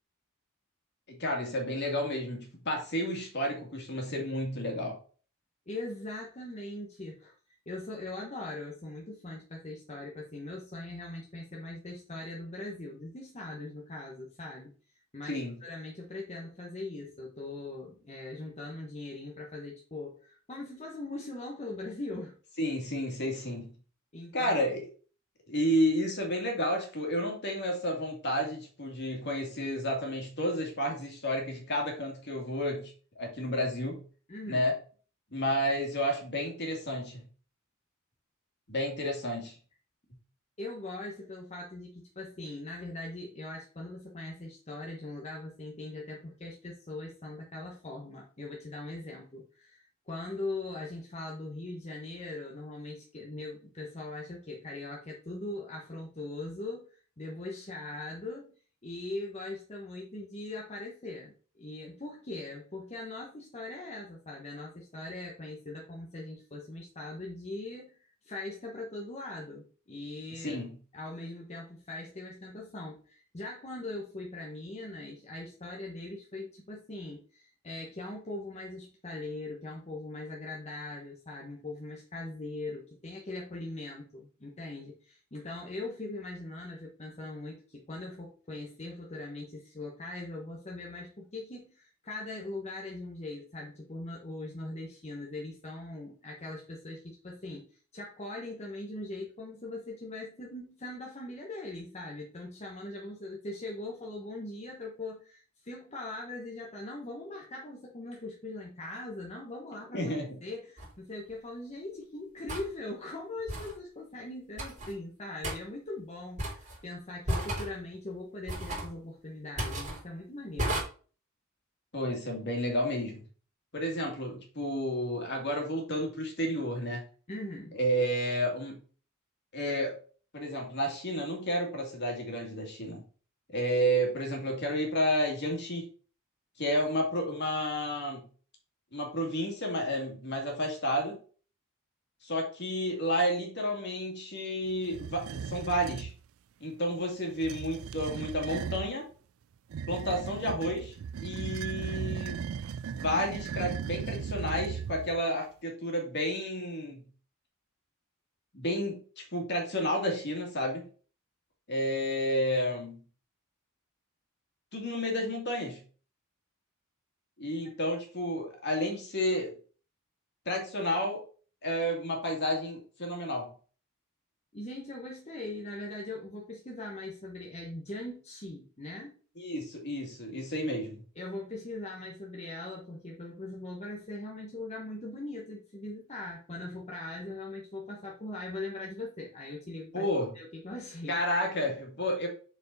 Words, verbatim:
E, cara, isso é bem legal mesmo. Tipo, passeio histórico costuma ser muito legal. Exatamente. Eu sou, eu adoro, eu sou muito fã de passeio histórico, assim, meu sonho é realmente conhecer mais da história do Brasil, dos estados, no caso, sabe? Mas Sim. futuramente eu pretendo fazer isso. Eu tô, é, juntando um dinheirinho para fazer, tipo, como se fosse um mochilão pelo Brasil. Sim, sim, sei sim. Cara, Então, e isso é bem legal, tipo, eu não tenho essa vontade, tipo, de conhecer exatamente todas as partes históricas de cada canto que eu vou aqui aqui no Brasil, uhum. né? Mas eu acho bem interessante, bem interessante. Eu gosto pelo fato de que, tipo assim, na verdade, eu acho que quando você conhece a história de um lugar, você entende até porque as pessoas são daquela forma. Eu vou te dar um exemplo. Quando a gente fala do Rio de Janeiro, normalmente que- ne- o pessoal acha o quê? Carioca é tudo afrontoso, debochado e gosta muito de aparecer. E por quê? Porque a nossa história é essa, sabe? A nossa história é conhecida como se a gente fosse um estado de festa para todo lado. E Sim, ao mesmo tempo festa e ostentação. Já quando eu fui para Minas, a história deles foi tipo assim, é, que é um povo mais hospitaleiro, que é um povo mais agradável, sabe? Um povo mais caseiro, que tem aquele acolhimento, entende? Então, eu fico imaginando, eu fico pensando muito que quando eu for conhecer futuramente esses locais, eu vou saber mais por que que cada lugar é de um jeito, sabe? Tipo, no- os nordestinos, eles são aquelas pessoas que, tipo assim, te acolhem também de um jeito como se você tivesse sendo da família deles, sabe? Estão te chamando, já você, você chegou, falou bom dia, trocou cinco palavras e já tá. Não, vamos marcar para você comer um cuscuz lá em casa. Não, vamos lá para conhecer. Não sei o que. Eu falo, gente, que incrível! Como as pessoas conseguem ser assim, sabe? É muito bom pensar que futuramente eu vou poder ter essas oportunidades. Isso é muito maneiro. pô, isso é bem legal mesmo. Por exemplo, tipo, agora voltando pro exterior, né? Uhum, É, um- é, por exemplo, na China, eu não quero ir para a cidade grande da China. É, por exemplo, eu quero ir para Jiangxi, que é uma, pro- uma, uma província ma- é, mais afastada, só que lá é literalmente va- são vales. Então você vê muito, muita montanha, plantação de arroz e vales tra- bem tradicionais, com aquela arquitetura bem, bem tipo, tradicional da China, sabe? É, tudo no meio das montanhas. E então, tipo, além de ser tradicional, é uma paisagem fenomenal. gente, eu gostei. Na verdade, eu vou pesquisar mais sobre. É Jiangxi, né? Isso, isso, isso aí mesmo. Eu vou pesquisar mais sobre ela, porque pelo que você falou, parece ser realmente um lugar muito bonito de se visitar. Quando eu for para a Ásia, eu realmente vou passar por lá e vou lembrar de você. Aí eu te ligo para te dizer Pô, o que que eu achei. caraca, pô, eu,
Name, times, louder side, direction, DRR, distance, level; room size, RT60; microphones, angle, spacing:
voice 1, 1.1-5.0 15.3-15.6 22.6-23.7 24.3-24.8 25.5-34.0 34.5-34.7 35.3-37.3 38.7-39.5 70.4-70.8 109.9-110.4 121.9-123.2 123.7-127.0 127.7-128.8 129.5-129.9 130.3-133.0 133.5-135.9 136.6-138.3 138.9-141.2 142.2-146.1 146.6-149.0 149.9-150.9 151.2-152.4 152.9-157.0 158.5-160.8 161.7-163.0 164.7-165.8 167.4-169.5 170.5-171.2 171.6-173.5 179.4-181.0 189.9-190.3 191.1-192.3, equal, 55° left, 1 dB, 2.3 m, -31 dB
voice 2, 5.7-14.7 15.1-22.4 24.1-24.7 34.3-34.6 40.6-58.5 58.8-70.6 70.9-120.8 127.3-127.8 167.6-167.7 174.5-179.2 181.1-190.1 190.3-191.2, left 2 dB, 30° left, -1 dB, 1.1 m, -41 dB
sound 1, 110.8-110.9 112.5-112.7 113.5-113.7 114.6-114.9 115.4-115.6 116.4-116.8 117.3-117.7 118.5-118.9 119.6-120.0 120.6-120.8, right 1 dB, 35° right, 3.8 m, -33 dB
sound 2, 144.9-146.2 147.3-148.9 149.7-155.2, right 7 dB, 75° right, 0.3 m, -37 dB
6.9 x 4.7 x 4.1 m, 0.39 s
head